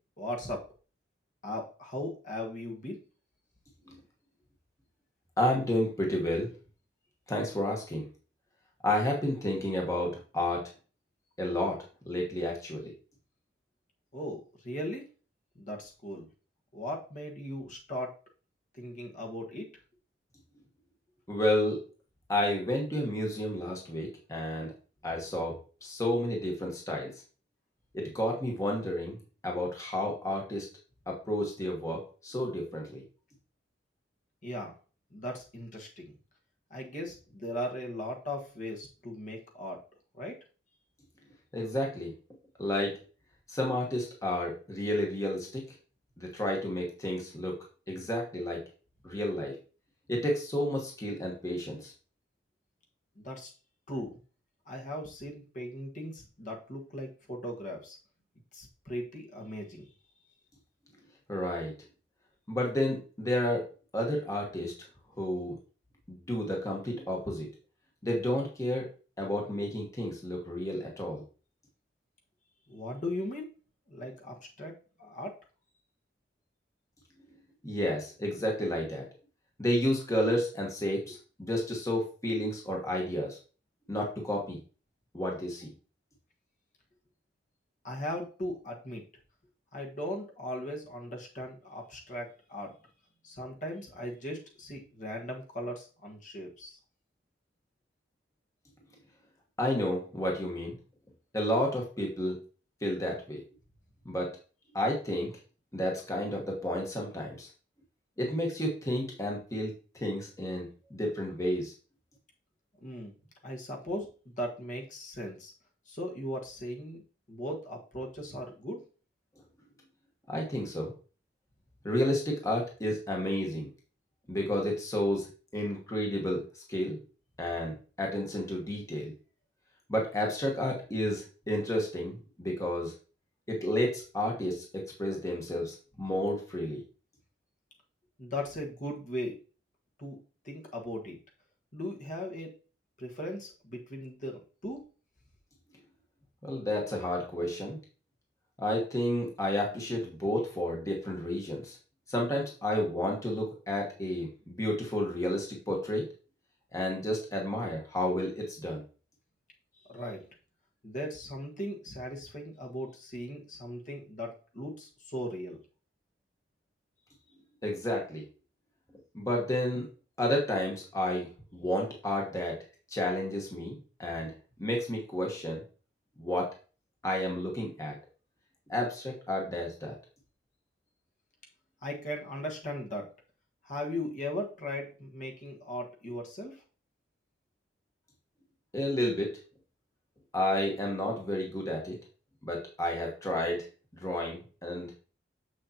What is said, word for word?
What's up? Uh, how have you been? I'm doing pretty well. Thanks for asking. I have been thinking about art a lot lately, actually. Oh, really? That's cool. What made you start thinking about it? Well, I went to a museum last week and I saw so many different styles. It got me wondering about how artists approach their work so differently. Yeah, that's interesting. I guess there are a lot of ways to make art, right? Exactly. Like some artists are really realistic, they try to make things look exactly like real life. It takes so much skill and patience. That's true. I have seen paintings that look like photographs. It's pretty amazing. Right. But then there are other artists who do the complete opposite. They don't care about making things look real at all. What do you mean? Like abstract art? Yes, exactly like that. They use colors and shapes just to show feelings or ideas, not to copy what they see. I have to admit, I don't always understand abstract art. Sometimes I just see random colors and shapes. I know what you mean. A lot of people feel that way. But I think that's kind of the point sometimes. It makes you think and feel things in different ways. Hmm, I suppose that makes sense. So you are saying both approaches are good? I think so. Realistic art is amazing because it shows incredible skill and attention to detail. But abstract art is interesting because it lets artists express themselves more freely. That's a good way to think about it. Do you have a preference between the two? Well, that's a hard question. I think I appreciate both for different reasons. Sometimes I want to look at a beautiful realistic portrait and just admire how well it's done. Right. There's something satisfying about seeing something that looks so real. Exactly. But then other times I want art that challenges me and makes me question what I am looking at. Abstract art does that. I can understand that. Have you ever tried making art yourself? A little bit. I am not very good at it, but I have tried drawing and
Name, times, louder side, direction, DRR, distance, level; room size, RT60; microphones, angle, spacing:
voice 1, 0.2-0.7 1.4-3.0 14.1-15.0 15.5-16.3 16.7-18.1 18.7-19.7 34.4-34.7 35.1-36.1 36.7-39.8 40.1-40.4 53.2-53.5 53.9-54.2 54.7-58.0 58.5-59.9 72.7-73.5 73.9-74.7 75.0-75.3 87.8-89.0 89.7-92.7 93.2-96.8 112.8-113.2 113.4-115.5 115.9-117.0 117.3-118.8 138.2-139.4 140.0-141.2 141.7-142.5 143.0-144.8 159.9-160.3 160.8-165.6 181.8-183.1 183.6-186.6, left 1 dB, 45° left, 0 dB, 1.4 m, -38 dB
voice 2, 5.4-6.5 7.3-8.1 8.8-10.6 11.4-12.9 21.3-21.8 22.3-24.7 25.0-27.1 27.9-29.2 29.4-30.7 31.1-33.0 41.5-42.1 42.6-43.0 43.5-45.6 46.2-47.5 47.9-48.6 49.0-49.6 50.1-51.9 61.3-61.7 62.5-63.7 63.9-64.7 65.2-65.6 66.1-67.5 68.0-68.9 69.2-71.2 77.6-79.0 79.6-83.4 83.9-84.6 85.1-85.7 99.6-100.8 101.3-102.4 102.8-103.4 104.0-104.3 104.7-105.3 105.7-107.5 108.2-111.7 120.3-120.9 121.8-123.7 124.3-125.3 125.5-127.0 127.4-129.1 129.9-132.9 133.5-136.8 146.4-147.8 148.6-151.8 152.1-156.1 156.7-158.8 167.6-168.2 169.1-169.9 170.2-172.6 172.9-174.3 174.6-175.6 176.2-176.5 177.0-177.9 178.7-179.9 188.7-189.3 190.3-191.9 192.4-193.7 193.9-195.0, left 1 dB, 15° left, -1 dB, 1.2 m, -31 dB
6.9 x 6.5 x 2.8 m, 0.37 s
head